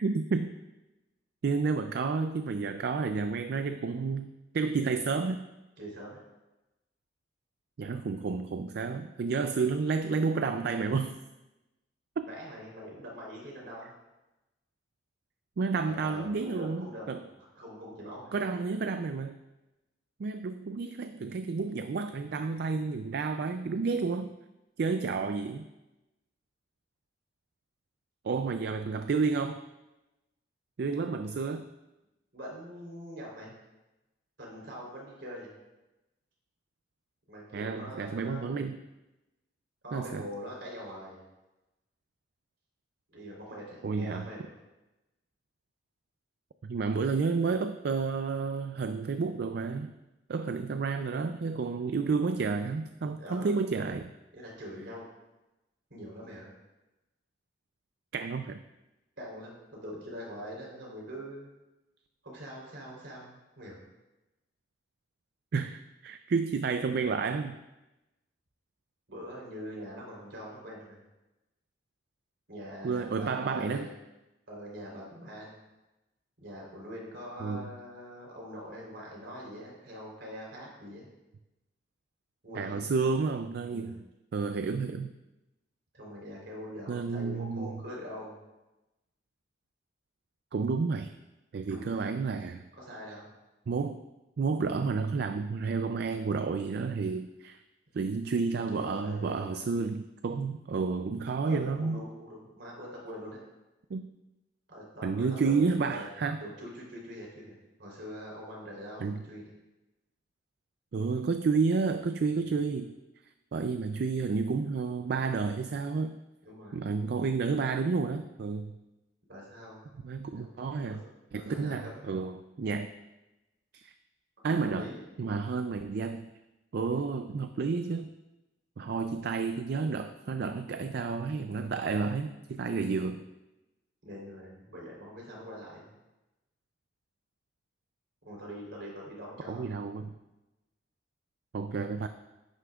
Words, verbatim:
Chứ nếu mà có, chứ mà giờ có thì giờ quen nó chắc cũng chắc cũng chia tay sớm á. Chơi sớm. Nhà nó khùng khùng khùng sao á. Tôi nhớ hồi xưa nó lấy lấy bút nó đâm tay mày không? Vẽ mày mày đâm mày ý trên đau. Mới đâm tao cũng biết luôn. Không không chỉ nó. Có đâm nếu có đâm mày mà. Mấy đúng đúng ghét đấy, từ cái cây bút nhọn quắt anh đâm tay nhìn đau vậy, đúng ghét luôn á. Chơi trò gì? Ủa mà giờ mày còn gặp Tiểu Liên không? Tiểu Liên lớp mình xưa. Vẫn gặp mày. Tuần sau vẫn đi chơi. Mà kiểu à, nó là mày vẫn vẫn đi. Có một mùa nó chạy ra ngoài. Đi rồi có mệt. Ôi hả? Nhưng mà bữa tao nhớ mới up uh, hình Facebook rồi mà. Up hình Instagram rồi đó, chứ còn yêu đương quá trời, không không thích quá trời. Thế là chửi nhau nhiều lắm mẹ. Căng lắm hả? Căng lắm, tôi tưởng chỉ ra ngoài đó, xong rồi cứ không sao, không sao, không sao, không hiểu. Cứ chia tay xong quen lại đó. Bữa như nhà nó còn cho nó quen rồi. Nhà... Bữa, ở ba, ba mẹ đó. Ở nhà bà của ba. Nhà của Nguyên có ừ. ông nội ngoại nói gì á, theo phe khác gì á. À hồi xưa đúng không? Nên gì? Ừ hiểu hiểu. Xong rồi nhà kêu giờ nên... tại một cô cưới được không? Cũng đúng mày. Tại vì cơ bản là có sai đâu. Mốt mốt lỡ mà nó có làm theo công an bộ đội gì đó thì bị truy ra vợ vợ hồi xưa cũng ừ cũng khó cho nó. Má quên tao quên luôn đấy. Hình như truy á ba ha. Truy truy truy truy truy. Hồi xưa ông anh để đâu truy. Ừ có truy á, có truy có truy. Bởi vì mà truy hình như cũng ba đời hay sao á. Mà con Uyên đỡ ba đúng rồi đó. Ừ. Tại sao? Má cũng khó ha. Thì tính là ừ nhạc. Ấy mà đợt mà hơn mày danh. Ừ cũng hợp lý chứ. Mà thôi chia tay tôi nhớ đợt nó đợt nó kể tao thấy nó tệ vậy. Chia tay rồi vừa. Nên rồi bởi vậy không biết sao quay lại. Ồ, tao đi tao đi tao đi đón cháu. Không gì đâu. Ok bye bye.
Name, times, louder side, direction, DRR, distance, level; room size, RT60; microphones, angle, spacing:
voice 1, 0.0-0.5 1.4-5.4 7.8-11.2 12.2-12.3 15.6-17.2 18.3-19.4 20.2-24.3 24.8-25.7 28.2-29.6 30.8-31.7 37.5-38.8 39.9-40.2 43.8-44.3 46.6-49.9 50.3-54.1 58.1-58.6 65.5-67.6 72.8-73.9 77.4-77.7 82.6-84.0 84.3-85.1 86.9-87.8 90.5-91.1 91.5-92.7 93.7-94.0 94.4-97.6 97.9-102.0 103.9-104.1 105.0-106.4 109.0-109.2 110.9-112.9 113.5-116.2 116.7-118.7 120.0-121.0 121.5-122.9 123.7-123.9 124.4-124.9 125.2-126.3 126.7-128.1 128.8-133.2 139.5-140.1 141.5-142.1, right 4 dB, 60° right, 9 dB, 0.4 m, -30 dB
voice 2, 5.8-6.2 12.2-14.0 15.8-18.3 32.3-33.5 34.4-35.5 37.3-38.5 39.8-41.2 43.1-44.6 53.2-53.7 54.3-55.1 55.9-56.5 59.2-59.5 59.8-61.5 62.2-63.9 69.1-71.0 72.5-73.9 74.5-75.6 76.4-81.1 82.4-82.9 83.7-83.9 85.9-88.4 91.7-92.2 92.8-93.3 98.7-99.7 101.4-103.4 104.7-106.1 106.4-109.5 116.4-116.8 119.3-119.9 120.3-120.5 120.9-121.0 121.3-122.1 124.5-125.3 134.0-135.9 138.2-139.8, equal, 75° right, -2 dB, 3.4 m, -43 dB
10.5 x 9.8 x 2.4 m, 1.0 s
head